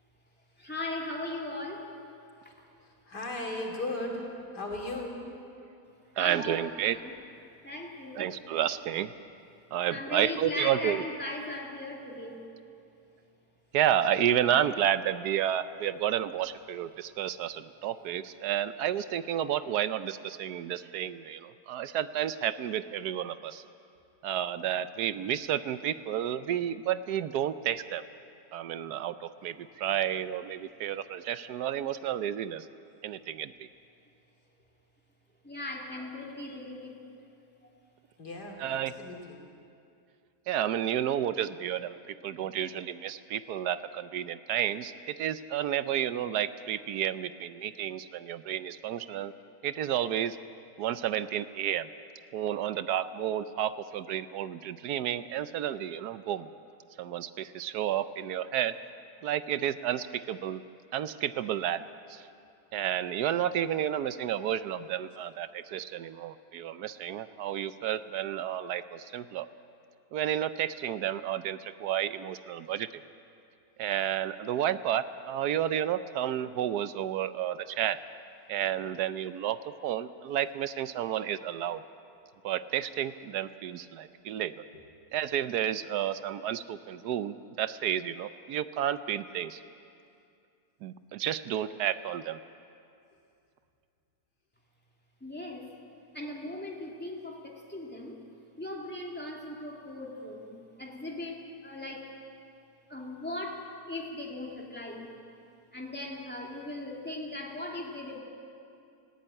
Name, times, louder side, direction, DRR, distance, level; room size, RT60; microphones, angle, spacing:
voice 1, 0.6-1.9 2.6-2.7 6.2-6.6 6.9-7.1 7.6-8.3 9.9-12.4 17.9-18.0 29.8-29.9 35.4-37.0 95.2-95.7 96.1-98.2 98.6-102.1 102.9-105.1 105.7-108.2, left 2 dB, 5° left, -1 dB, 2.4 m, -38 dB
voice 2, 2.5-5.3 38.2-39.4 84.7-84.8, left 2 dB, 90° left, 1 dB, 3.6 m, -37 dB
voice 3, 6.2-7.0 8.2-9.1 9.7-11.0 13.7-23.6 24.2-28.0 28.5-32.7 33.0-33.5 38.6-38.9 40.5-49.3 49.6-50.4 50.8-51.9 52.3-56.5 57.0-58.7 59.2-60.6 60.9-61.8 62.1-62.2 62.7-69.5 70.1-73.0 73.8-78.0 78.5-81.8 82.4-84.6 85.1-89.6 90.8-92.4, right 10 dB, 80° right, 13 dB, 1.2 m, -31 dB
19.0 x 16.5 x 8.8 m, 2.5 s
omnidirectional pair, 1.7 m